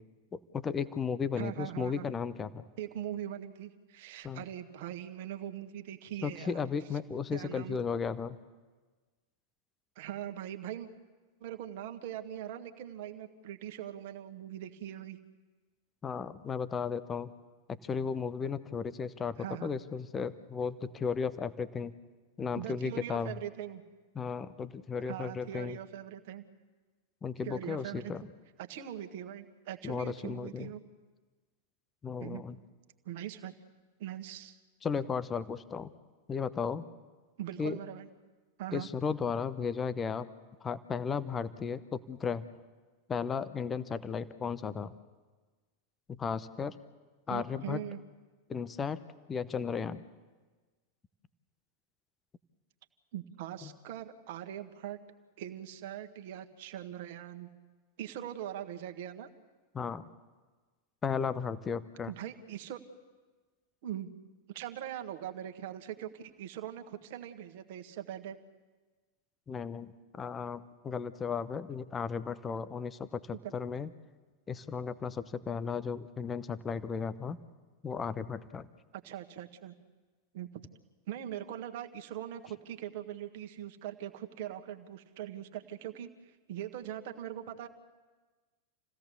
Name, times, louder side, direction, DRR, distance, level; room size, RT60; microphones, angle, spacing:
voice 1, 0.3-2.6 4.2-4.4 6.2-8.4 16.0-17.3 17.8-21.9 22.4-23.3 24.2-25.8 27.2-28.2 29.8-30.7 32.0-32.5 34.8-35.9 36.3-36.9 37.6-37.8 38.7-40.3 40.6-42.5 43.1-44.9 46.2-46.8 47.3-47.8 48.5-49.0 49.3-50.0 53.6-53.7 59.7-60.0 61.0-62.1 69.5-69.9 70.2-73.9 74.5-77.4 77.8-78.7, left 6 dB, 20° left, 13 dB, 0.9 m, -35 dB
voice 2, 1.3-2.1 2.8-6.6 7.3-7.8 9.9-10.9 11.4-15.2 19.4-19.7 22.5-23.8 25.0-26.4 27.4-28.1 28.6-30.8 32.2-32.4 33.0-33.5 34.0-34.6 37.4-38.1 38.6-38.9 47.3-48.0 53.1-55.0 55.4-57.5 58.0-59.3 62.1-62.8 63.8-64.1 64.5-68.4 73.3-73.5 78.9-79.7 80.3-80.6 81.1-87.7, right 11 dB, 50° right, 5 dB, 1.7 m, -41 dB
28.5 x 16.5 x 7.1 m, 1.3 s
figure-of-eight pair, 90°, 0 cm